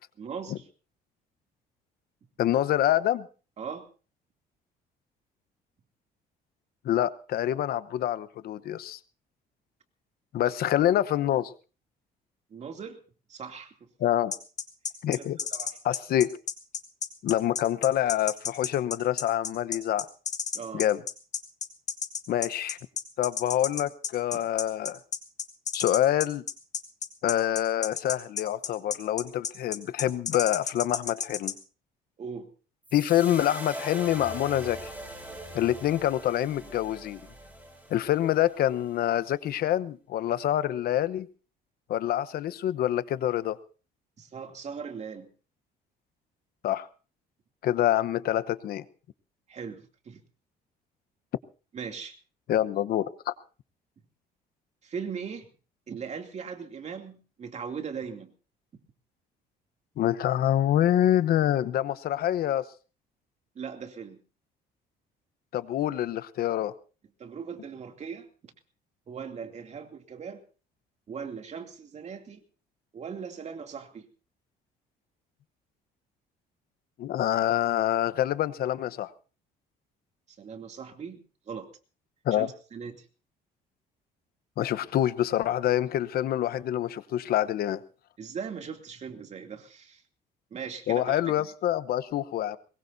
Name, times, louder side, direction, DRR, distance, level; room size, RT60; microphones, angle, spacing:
voice 1, 0.2-0.7 3.6-3.9 12.5-13.0 13.3-13.9 15.1-15.8 20.5-20.9 32.2-32.5 44.2-45.3 49.5-50.2 51.7-52.1 54.8-55.5 55.9-58.3 63.5-64.2 67.2-68.3 69.1-70.4 71.1-72.4 72.9-74.1 80.3-81.2 81.5-81.7 82.3-83.1 88.2-90.0 90.5-91.5, right 6 dB, 40° right, 5 dB, 2.7 m, -39 dB
voice 2, 2.4-3.3 6.8-9.0 10.3-11.5 14.0-14.3 15.0-15.4 15.8-16.3 17.2-20.1 20.7-21.0 22.3-22.8 23.2-25.0 25.7-26.4 27.2-31.5 32.9-34.9 35.5-37.2 37.9-41.3 41.9-43.6 46.6-46.9 47.6-48.8 52.5-53.3 60.0-62.7 65.5-66.7 77.0-79.1 82.2-82.5 84.6-87.8 90.9-92.6, left 12 dB, 65° left, 16 dB, 0.9 m, -26 dB
sound 1, 14.3-31.5, left 7 dB, 45° left, 2.0 m, -32 dB
Swoosh FX Medium, 32.8-39.2, right 1 dB, 10° right, 7.6 m, -42 dB
22.5 x 20.5 x 2.7 m, 0.36 s
cardioid pair, 110°, 17 cm